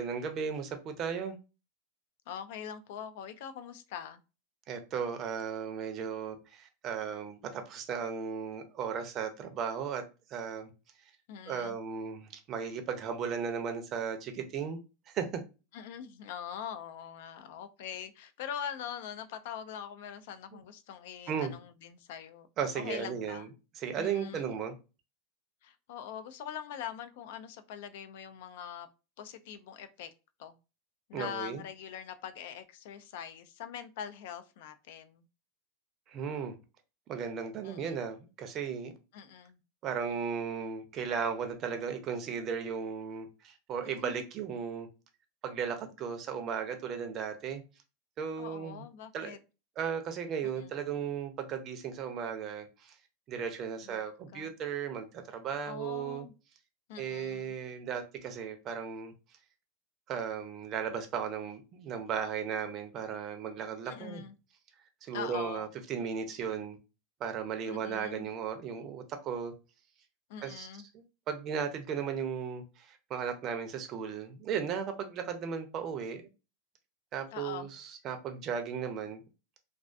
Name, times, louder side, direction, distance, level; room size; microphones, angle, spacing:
voice 1, 0.0-1.4 4.7-10.7 11.5-14.8 15.1-15.4 20.5-20.6 21.3-21.5 22.6-23.5 23.7-24.8 31.1-31.6 36.1-36.5 37.1-38.9 39.8-44.9 45.4-47.6 48.2-48.8 49.1-49.4 49.8-53.0 53.3-56.3 57.0-59.1 60.1-64.2 65.0-66.8 67.2-69.5 70.4-70.7 70.9-76.2 77.1-79.2, right 7 dB, 35° right, 0.5 m, -36 dB
voice 2, 2.3-4.2 11.3-11.8 15.7-22.5 22.7-23.5 23.9-24.4 25.6-28.9 29.2-30.1 30.4-30.5 31.1-35.3 37.6-38.0 39.1-39.6 43.8-44.3 48.4-49.4 50.4-50.7 53.8-54.0 54.3-54.5 55.7-56.3 56.9-57.5 63.8-64.3 65.1-65.7 67.7-68.3 70.3-70.9 77.3-77.7, left 8 dB, 70° left, 0.3 m, -43 dB
2.3 x 2.3 x 2.4 m
supercardioid pair, 135°, 0 cm